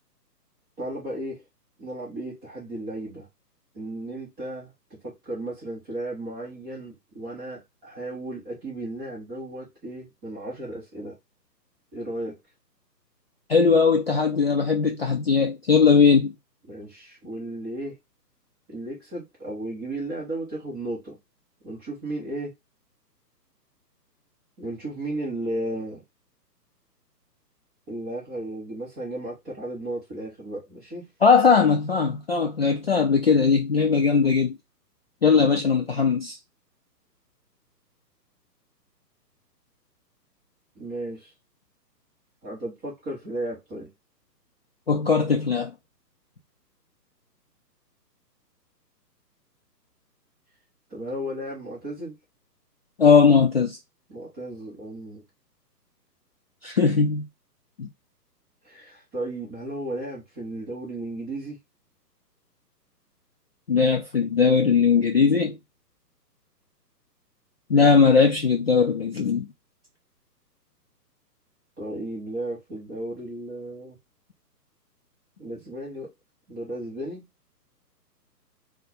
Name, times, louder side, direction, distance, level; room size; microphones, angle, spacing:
voice 1, 0.8-1.4 1.8-3.3 3.7-4.7 5.0-11.2 11.9-12.4 16.7-18.0 18.7-21.2 21.6-22.5 24.6-26.0 27.9-31.1 40.8-41.3 42.4-43.9 50.9-52.2 54.1-55.2 58.6-61.6 71.8-74.0 75.4-76.1 76.5-77.2, right 1 dB, 10° right, 0.7 m, -34 dB
voice 2, 13.5-16.3 31.2-34.6 35.2-36.4 44.9-45.7 53.0-53.8 56.6-57.3 57.8-57.9 63.7-65.6 67.7-69.5, left 5 dB, 40° left, 0.4 m, -19 dB
4.3 x 2.2 x 2.5 m
hypercardioid pair, 145°, 50 cm